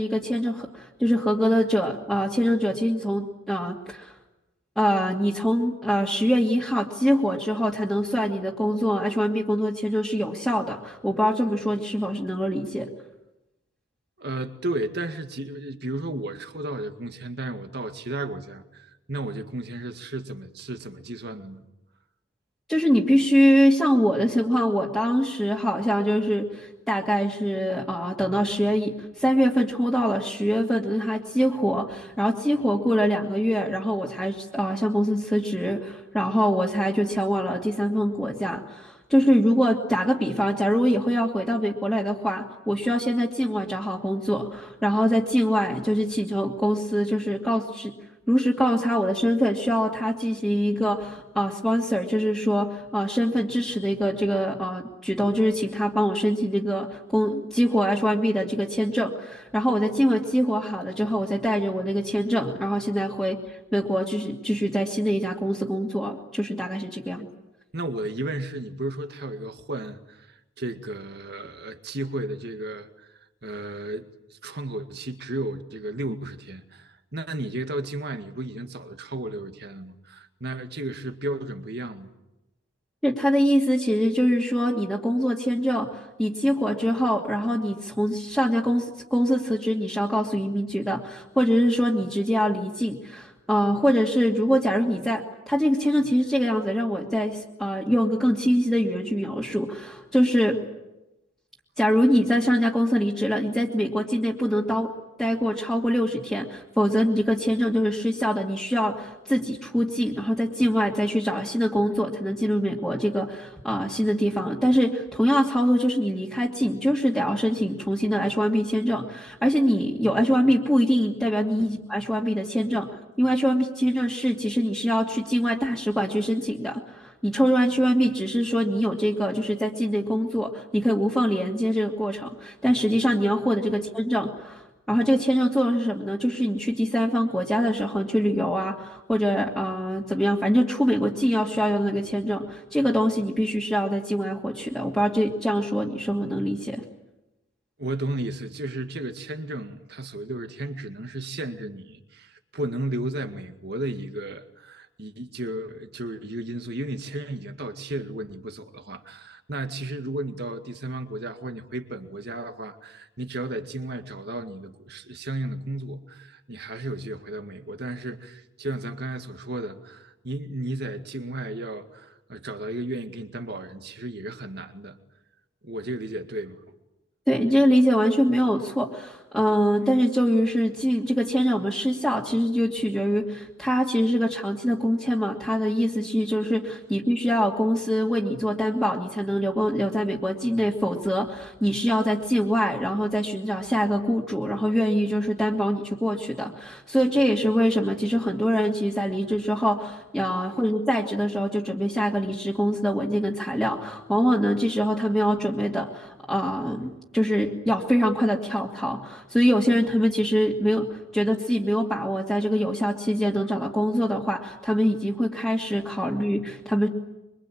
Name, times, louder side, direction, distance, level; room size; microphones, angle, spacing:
voice 1, 0.0-4.1 4.8-12.9 22.7-47.9 48.3-67.3 83.0-100.6 101.8-104.9 105.2-122.9 123.2-134.6 134.9-146.8 177.3-216.9, equal, ahead, 2.5 m, -24 dB
voice 2, 14.2-21.7 67.7-82.1 121.6-121.7 133.7-133.8 147.8-175.0 175.6-176.7, right 1 dB, 55° right, 2.0 m, -34 dB
25.0 x 25.0 x 8.8 m
head